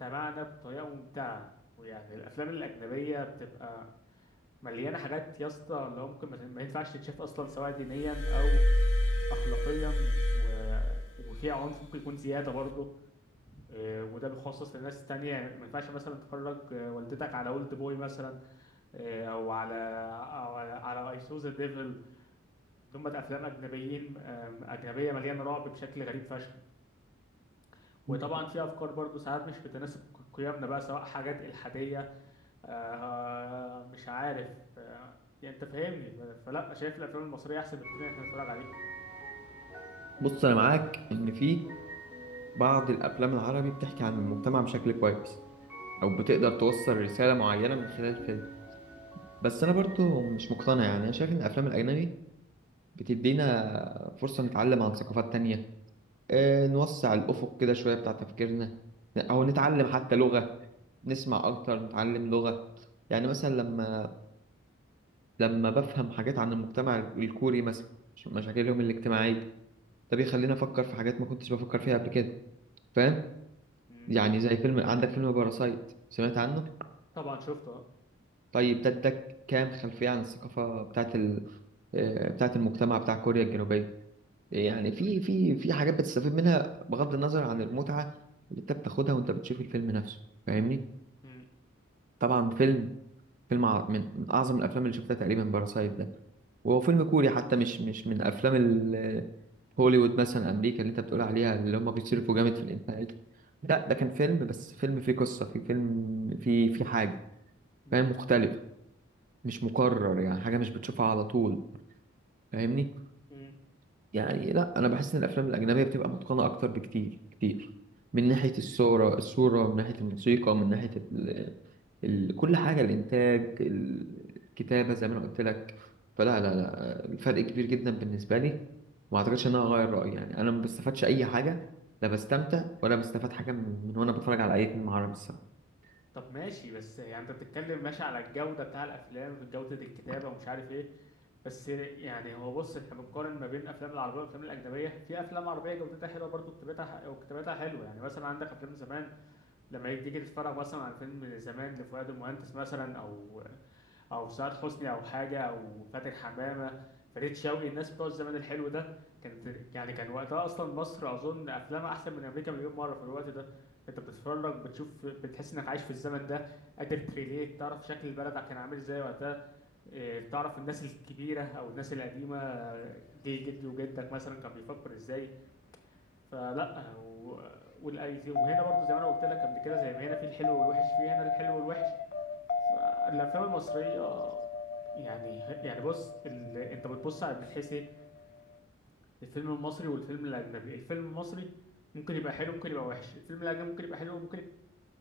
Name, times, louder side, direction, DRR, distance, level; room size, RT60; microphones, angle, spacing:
voice 1, 0.0-1.5 1.8-3.8 4.6-8.6 9.3-12.9 13.5-21.9 22.9-26.5 28.1-30.0 30.3-32.1 32.6-35.1 35.4-38.7 73.9-74.1 77.1-77.8 91.2-91.4 96.8-96.9 107.9-108.1 113.3-113.5 136.1-140.8 141.4-149.1 149.7-153.5 153.7-156.7 157.1-158.9 159.2-163.4 164.0-169.4 169.9-175.3 176.3-181.9 182.7-184.4 184.9-187.8 189.3-191.5 191.9-194.4, left 2 dB, 20° left, 2 dB, 0.9 m, -39 dB
Glass, 7.9-11.5 12.5-12.7, left 1 dB, 75° left, 1.6 m, -28 dB
sound 1, 37.8-51.2, right 1 dB, 10° right, 1.5 m, -45 dB
voice 2, 40.2-41.6 42.6-45.3 46.0-48.4 49.4-52.1 53.0-55.6 56.3-58.7 59.2-60.5 61.0-62.6 63.1-64.1 65.4-67.8 68.3-69.4 70.1-72.3 72.9-73.2 74.1-75.8 76.1-76.6 78.5-79.2 79.5-81.4 81.9-83.9 84.5-88.1 88.5-90.2 90.5-90.8 92.2-92.9 93.5-96.1 96.6-99.2 99.8-103.1 103.6-107.2 107.9-108.6 109.4-111.6 112.5-112.9 114.1-117.1 117.4-117.6 118.1-121.5 122.0-124.2 124.6-125.9 126.2-128.6 129.1-131.6 132.0-135.4, right 3 dB, 40° right, 11 dB, 0.4 m, -28 dB
sound 2, 178.4-188.5, left 5 dB, 40° left, 0.4 m, -33 dB
12.0 x 5.6 x 5.0 m, 0.77 s
head